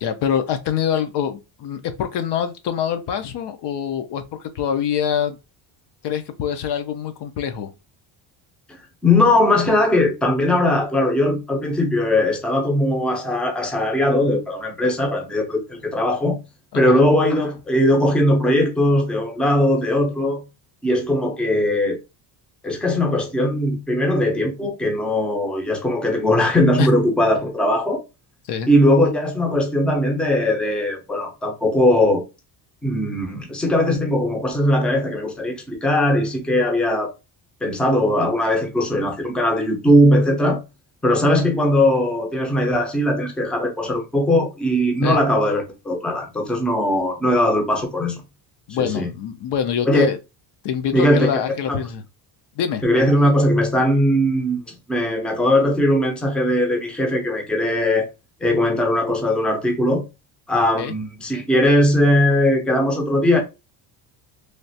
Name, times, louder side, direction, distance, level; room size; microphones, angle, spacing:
voice 1, 0.0-5.4 6.0-7.7 16.7-17.1 26.8-26.9 28.5-28.7 45.0-45.2 48.7-50.2 50.6-52.0 52.6-52.8 60.8-60.9, left 8 dB, 60° left, 0.6 m, -25 dB
voice 2, 9.0-16.4 16.7-20.4 20.8-22.0 22.6-28.0 28.7-32.2 32.8-37.1 37.6-40.6 41.0-48.2 48.8-49.1 49.9-50.1 50.9-51.3 51.7-51.8 52.8-58.1 58.4-60.0 60.5-63.4, left 1 dB, ahead, 0.5 m, -19 dB
3.2 x 2.4 x 2.7 m
cardioid pair, 150°, 48 cm